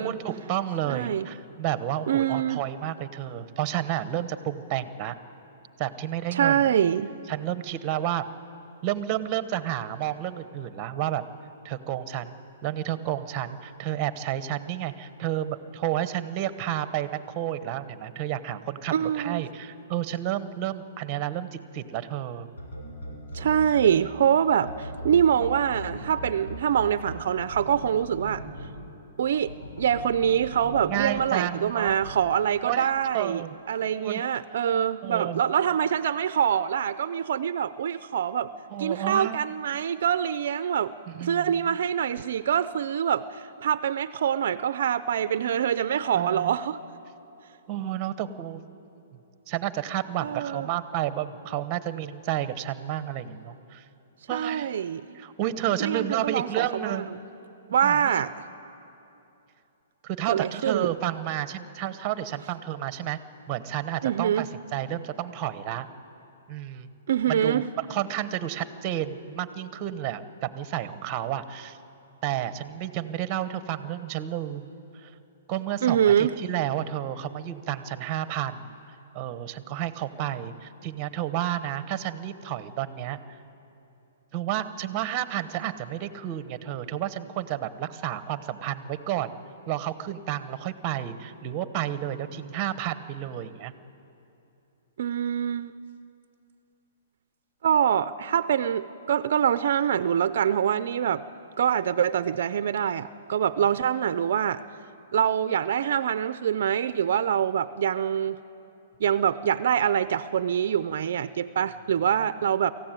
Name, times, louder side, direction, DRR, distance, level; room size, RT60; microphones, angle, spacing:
voice 1, 0.0-5.2 5.8-6.7 7.3-8.3 8.8-11.2 11.6-12.4 12.6-22.5 30.9-32.0 32.6-32.9 33.1-33.6 34.0-34.2 35.0-35.4 38.7-39.4 41.1-41.8 46.1-46.6 47.7-48.6 49.5-53.8 54.3-54.7 55.1-57.2 57.8-58.2 60.0-63.2 63.5-65.8 66.5-66.9 67.3-71.8 72.2-75.1 75.5-78.7 79.1-83.4 84.3-89.3 89.7-93.7, right 12 dB, 30° right, 12 dB, 1.0 m, -31 dB
voice 2, 0.9-1.3 2.1-2.6 6.3-7.1 18.9-19.4 23.3-28.4 29.2-38.5 38.8-40.9 41.2-46.8 50.2-50.7 54.3-55.0 55.8-57.0 57.7-58.3 60.3-61.0 64.0-64.5 67.1-67.7 75.8-76.3 95.0-95.7 97.6-101.2 101.6-104.6 105.1-108.4 109.0-112.7, right 9 dB, 65° right, 13 dB, 0.5 m, -25 dB
sound 1, 22.6-23.9 24.7-28.7 29.5-31.1 31.9-32.1, equal, 85° left, 6.8 m, -38 dB
24.0 x 15.0 x 9.1 m, 2.9 s
hypercardioid pair, 155°, 0 cm